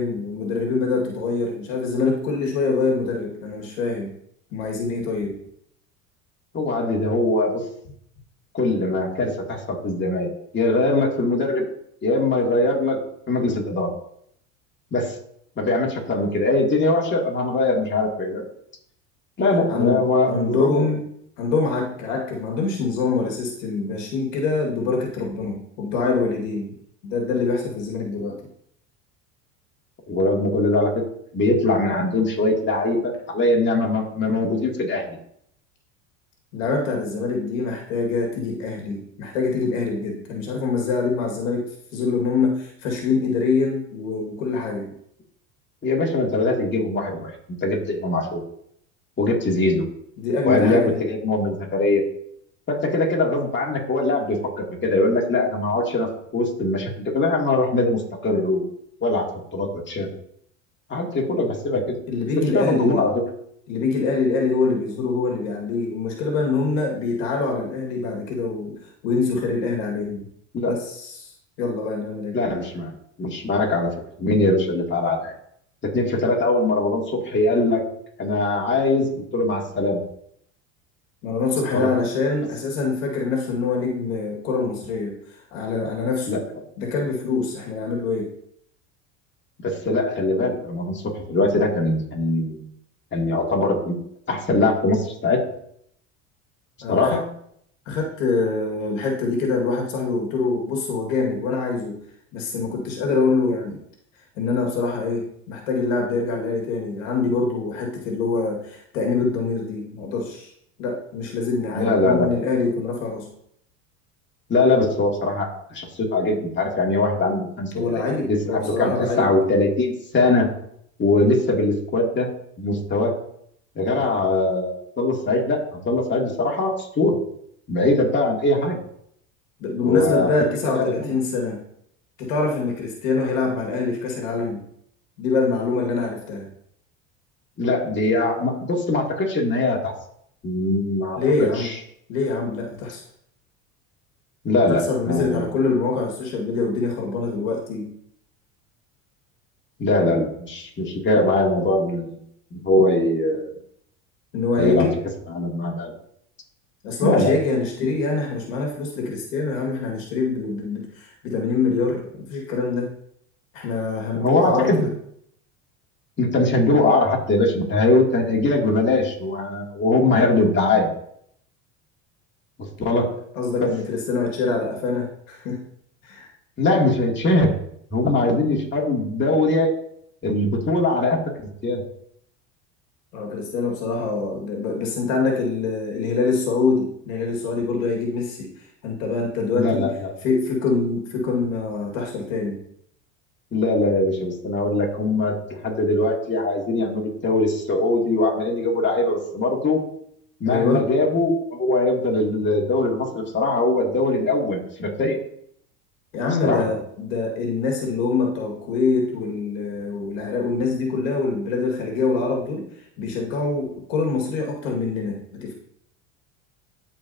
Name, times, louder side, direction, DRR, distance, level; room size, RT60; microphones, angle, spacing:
voice 1, 0.0-4.1 4.5-5.4 19.7-21.0 21.4-26.7 27.0-28.4 36.5-41.7 41.9-44.9 50.2-51.0 62.1-63.1 63.7-68.8 69.0-70.3 70.7-71.3 71.6-72.4 81.2-85.2 85.5-86.4 86.8-88.3 96.8-97.2 97.9-102.0 102.3-103.8 104.4-110.5 110.8-113.3 117.8-119.3 123.9-124.0 129.6-131.6 132.2-134.6 135.2-136.5 141.2-141.7 142.1-143.0 144.7-147.9 154.3-155.0 156.8-162.9 163.5-164.9 173.0-173.1 173.4-175.6 176.0-176.3 183.1-188.6 188.8-190.0 190.2-192.6 200.5-200.8 206.1-212.7 213.0-215.5, left 4 dB, 75° left, 1 dB, 1.8 m, -24 dB
voice 2, 6.5-7.6 8.5-11.6 12.0-13.0 13.3-13.9 14.9-15.1 15.6-18.4 19.4-20.9 30.1-31.0 31.3-35.2 45.8-47.3 47.6-48.4 49.2-49.8 50.5-52.0 52.7-58.7 59.0-59.3 59.5-60.1 60.9-62.0 62.4-63.1 70.5-70.8 72.3-72.9 73.2-73.9 74.2-75.3 75.8-77.8 78.2-80.0 81.7-81.9 86.3-86.4 89.6-92.7 93.1-94.0 94.3-95.4 96.9-97.2 111.7-112.3 114.5-120.5 121.0-122.3 122.6-123.1 123.8-127.2 127.7-128.8 129.8-131.1 137.6-139.9 140.4-141.8 144.4-145.5 149.8-152.2 152.5-153.5 154.6-154.9 155.3-155.9 157.0-157.3 157.8-157.9 164.1-164.8 166.2-170.9 172.8-173.1 176.6-177.5 177.9-179.7 180.2-181.8 189.5-190.1 193.5-195.3 195.6-199.8 200.4-205.2 206.4-206.6, left 2 dB, 30° left, -1 dB, 2.2 m, -21 dB
13.0 x 4.4 x 2.7 m, 0.69 s
hypercardioid pair, 85°, 39 cm